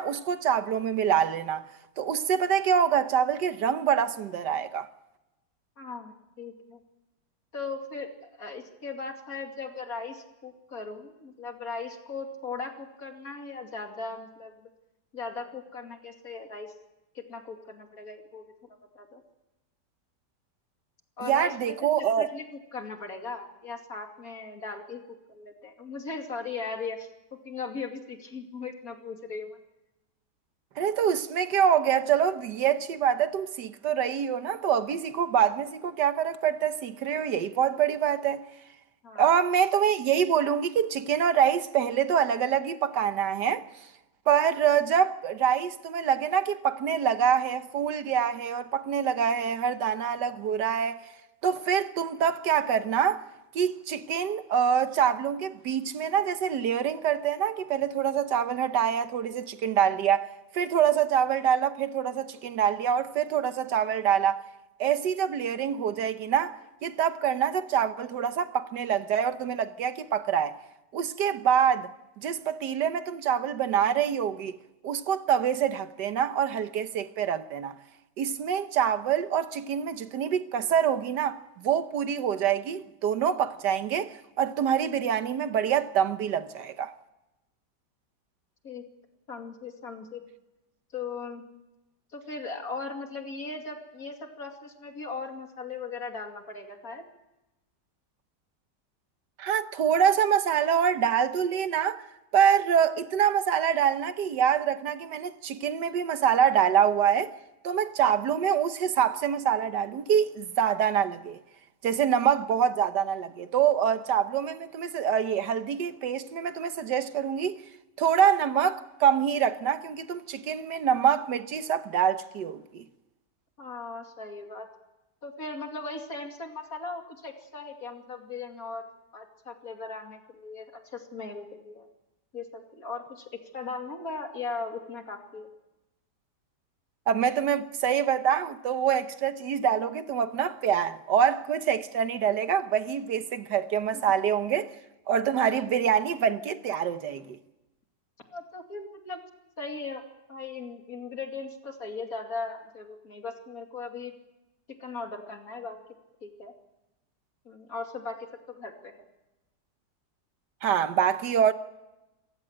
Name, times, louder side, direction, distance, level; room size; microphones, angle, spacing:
voice 1, 0.0-1.6 2.0-4.9 21.2-22.3 30.8-38.4 39.2-43.7 44.3-51.0 51.4-53.3 53.6-64.4 64.8-66.6 66.8-70.5 70.9-71.9 72.2-74.6 74.8-77.7 78.2-86.9 99.4-102.0 102.3-107.3 107.6-111.4 111.8-117.6 118.0-122.9 137.1-144.7 145.1-147.4 160.6-161.5, right 8 dB, 80° right, 1.6 m, -25 dB
voice 2, 5.8-6.8 7.5-14.7 15.1-16.7 17.1-18.5 18.9-19.2 21.2-29.6 39.0-39.4 88.6-88.8 89.3-90.2 90.9-91.4 92.1-97.0 123.6-124.7 125.2-128.9 129.1-130.7 130.9-131.9 132.3-135.5 143.9-144.0 148.3-149.2 149.6-150.0 150.3-154.1 154.8-155.8 156.2-156.5 157.4-158.3 158.6-159.0, left 4 dB, 55° left, 3.0 m, -38 dB
27.5 x 15.5 x 8.8 m
omnidirectional pair, 1.8 m